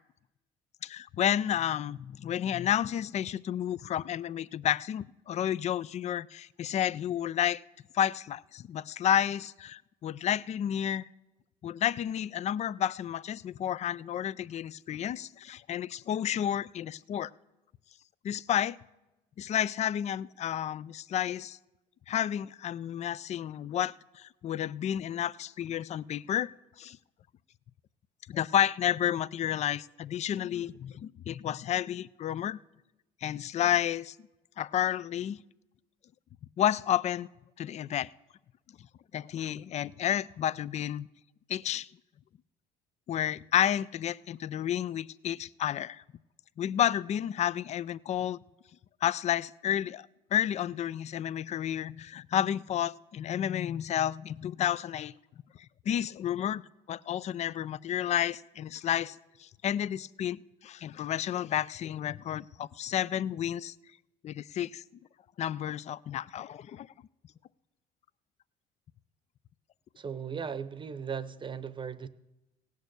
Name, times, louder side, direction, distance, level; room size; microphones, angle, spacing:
voice 1, 0.8-7.6 7.9-11.1 11.6-17.3 18.2-18.8 19.4-21.6 22.1-26.5 26.8-27.0 28.3-32.6 33.2-34.2 34.6-35.4 36.6-37.3 37.6-38.1 39.1-41.1 41.5-41.9 43.1-46.0 46.6-48.4 49.0-55.1 55.9-56.6 56.9-63.7 64.2-64.8 65.4-66.9, left 10 dB, 45° left, 0.4 m, -31 dB
voice 2, 70.0-72.1, right 7 dB, 30° right, 0.8 m, -37 dB
17.0 x 6.5 x 8.2 m
supercardioid pair, 85°, 16 cm